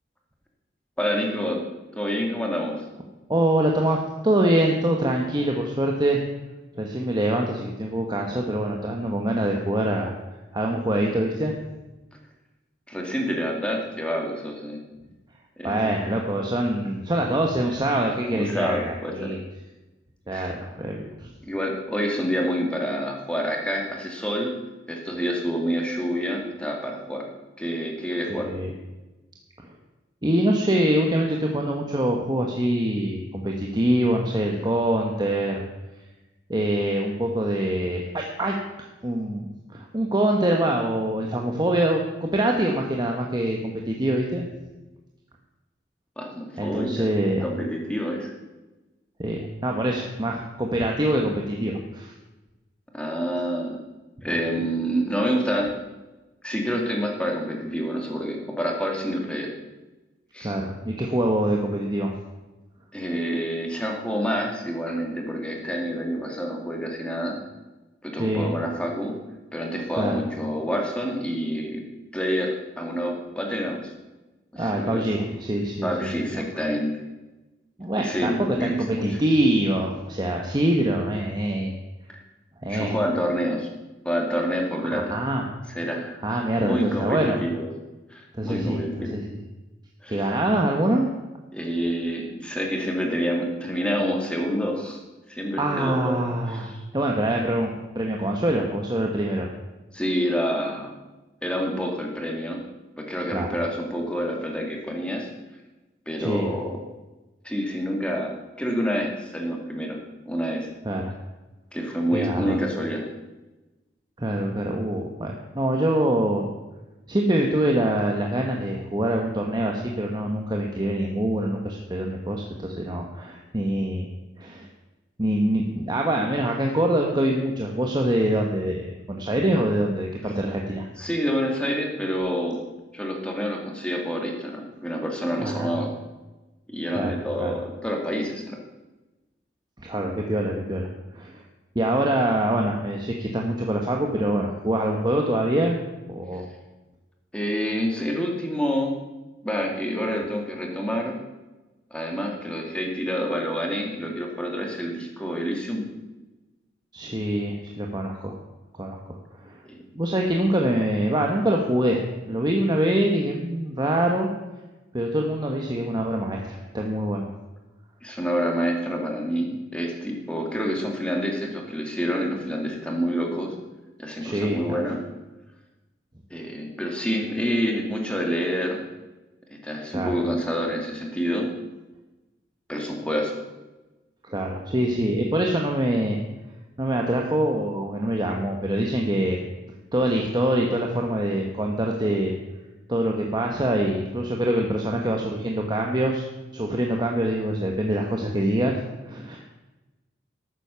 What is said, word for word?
Hola Nico, ¿todo bien? ¿Cómo andamos? Hola Tomás, todo bien, todo tranquilo, por suerte. Recién me levanto, así que estoy un poco cansado, pero bueno, ando con ganas de jugar a, a un jueguito, ¿viste? Recién te levantás, qué vago sos, eh. Bueno, Eh, loco, son, son las doce de un sábado, ¿qué un querés que sábado, haga? puede ser. Y claro, eh, Igual hoy es un día muy para jugar. Acá hace sol, pero estos días hubo medio lluvia, estaba para jugar. ¿Qué, qué querés jugar? sí. Y no sé, últimamente estoy jugando muchos juegos así competitivos, no sé, el Counter, eh, un poco de... ¡Ay, ay! Un, un Counter, va, o el Phasmophobia, o cooperativo más que nada, más que competitivo, ¿viste? Pasmofobia, Entonces... competitivo es. Sí, no, por eso, más cooperativo que competitivo. Ah, em, no me gusta. Sí, creo que estoy más para competitivo, no sé por qué. O para jugar single player. Claro. ¿Y qué juego vos de competitivo? Eh, ya no juego más, igualmente, porque este año y el año pasado no jugué casi nada. Pues tengo un poco Sí, con la Facu, pero antes jugaba claro. mucho Warzone y Player Unknown Battlegrounds. No sé Ah, si el lo conoces. P U B G, sí, sí, sí, sí, P U B G, lo conozco. exactamente. Bueno, Ese tampoco es me tan gusta mucho. competitivo. O sea, sí, pero eh, Yo eh, jugaba torneos, jugaba torneos por plata. Ah, Será ah, mierda, muy entonces, bueno, competitivo, muy entonces sí, competitivo. entonces sí. ¿Y ganabas alguno? Eh, sabes que siempre teníamos, terminábamos segundo, siempre segundo. Ah, bueno, pero era creo un premio consuelo, o solo el primero. Sí, era, era muy poco el premio, pues creo que Claro, recuperabas un poco de la plata que ponías, sí, pero sí, sí, nunca, creo que una vez salimos primero, una vez, claro, que fue qué muy, muy garrón. casualidad. Claro, claro, uh, bueno. No, yo siempre tuve la- las ganas de jugar algún torneo así, pero no, nunca me inscribí en ninguno, nunca supe dónde cosas, entonces no, ni, ni, ni, ah, bueno, al menos acá en Córdoba nunca vi muchos. ¿Vos sos de dónde? ¿De Buenos Aires o de dónde? ¿De qué parte de Argentina? Sí, de Buenos Aires, pero yo los torneos los conseguía por Instagram, que una persona los armaba, Ah, y eran de claro, todo, claro, todos los países, eran. claro, qué piola, qué piola. Y ahora, bueno, me decís que estás mucho con la Facu, pero bueno, ¿jugás algún juego todavía? O, Eh, sí, el último, va, que ahora lo tengo que retomar, además que lo dejé ahí tirado, va, lo gané y lo quiero jugar otra vez, el Disco Elysium. sí, sí lo conozco, conozco. Vos sabés que nunca me... Va, nunca lo jugué. Lo vi una vez, dije, "Mm, raro", pero todo el mundo me dice que es una obra maestra. Está muy bueno. Es una obra maestra para mí. Es tipo, creo que son finlandeses los que lo hicieron y los finlandeses están muy locos y hacen cosas muy Sí, buenas. Eh, pero sí, es mucho de leer, está, es un poco claro, cansador en ese sentido, pero es un juegazo. claro. Sí, sí. Y por eso no me, no me atrajo o no me llamó, pero dicen que toda la historia y toda la forma de contarte todo lo que pasa, e incluso creo que el personaje va surgiendo cambios, sufriendo cambios, digo, eso depende de las cosas que digas.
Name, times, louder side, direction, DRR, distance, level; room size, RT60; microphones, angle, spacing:
voice 1, 1.0-1.6 1.9-2.9 12.9-14.8 15.6-16.1 18.0-19.3 20.3-20.5 21.4-24.5 24.9-27.2 27.6-28.5 46.2-47.1 47.4-48.3 52.9-53.8 54.2-55.7 56.4-59.5 60.3-60.6 62.9-67.4 68.0-69.1 69.5-71.8 72.1-73.9 74.5-75.0 75.8-76.9 78.0-79.2 82.1-82.2 82.7-83.7 84.0-85.2 85.7-87.7 88.1-89.1 90.0-90.3 91.5-95.0 95.3-96.1 96.5-96.8 99.9-100.9 101.4-102.6 103.0-105.3 106.1-106.8 107.4-108.3 108.6-110.0 110.3-110.7 111.7-113.1 131.0-132.6 132.9-135.9 136.7-138.6 147.3-149.0 149.4-151.2 151.9-155.9 159.6-159.8 168.0-173.5 174.0-175.0 176.3-178.8 179.5-181.5 182.7-183.3, equal, 5° left, 1 dB, 2.3 m, -27 dB
voice 2, 3.3-4.0 4.2-6.2 6.8-10.1 10.5-11.5 15.6-19.4 20.3-21.3 28.3-28.7 29.6-29.7 30.2-35.6 36.5-44.4 46.6-47.4 49.2-52.1 54.2-54.3 60.4-62.1 68.2-68.5 70.0-70.2 74.6-76.4 77.8-81.7 82.6-83.0 84.9-85.4 86.2-87.4 88.3-89.3 90.1-91.1 95.6-99.5 103.3-103.6 106.2-106.5 110.8-111.1 112.1-112.6 114.2-116.5 117.1-124.1 124.4-124.7 125.2-130.9 135.4-135.7 136.9-137.5 139.8-140.9 141.1-141.4 141.7-145.8 146.1-146.5 156.9-158.3 158.7-159.0 159.3-159.6 159.9-164.3 164.9-167.3 174.2-174.8 179.9-180.1 184.2-186.2 186.8-189.4 189.9-192.3 192.9-196.3 196.5-198.8 199.1-199.5, right 1 dB, 25° right, 1 dB, 1.2 m, -24 dB
12.5 x 9.2 x 6.9 m, 1.1 s
head